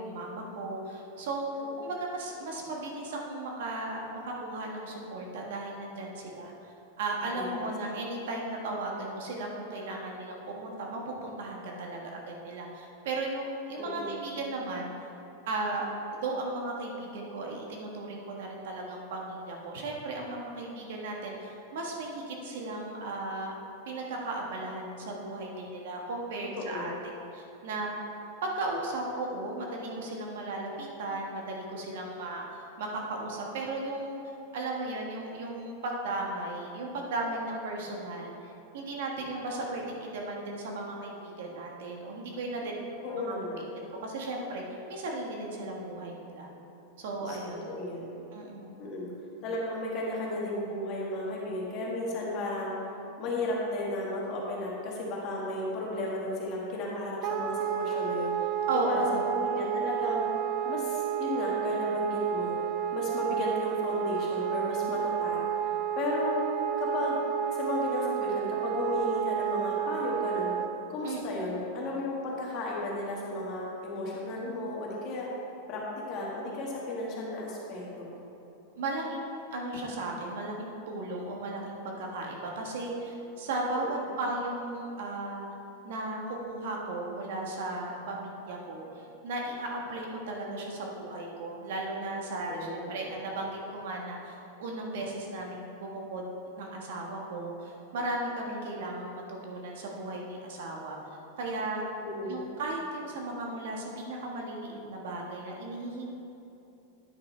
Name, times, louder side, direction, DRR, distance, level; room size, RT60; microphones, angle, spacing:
voice 1, 0.0-6.5 7.0-14.9 15.5-15.9 16.1-23.5 23.8-26.9 27.3-27.9 28.4-32.4 32.8-34.2 34.5-38.3 38.7-42.7 43.1-43.3 43.7-46.5 47.0-47.6 48.3-48.7 58.7-59.3 71.0-71.5 78.7-85.5 85.8-96.2 96.6-101.0 101.4-101.8 102.3-106.1, right 2 dB, 65° right, -1 dB, 1.5 m, -36 dB
voice 2, 7.2-7.6 13.8-14.2 26.5-27.0 43.0-43.7 47.3-47.4 47.6-48.1 48.8-49.1 49.4-52.7 53.2-58.4 58.7-60.2 60.6-62.6 62.9-65.4 65.9-66.5 66.8-70.5 70.9-75.3 75.7-75.8 76.1-78.1 83.7-84.2 92.5-93.0 102.0-102.4, left 2 dB, 35° left, -4 dB, 1.7 m, -34 dB
Wind instrument woodwind instrument, 57.2-70.7, right 9 dB, 40° right, 0.4 m, -31 dB
9.6 x 5.6 x 4.4 m, 2.9 s
supercardioid pair, 165°, 0 cm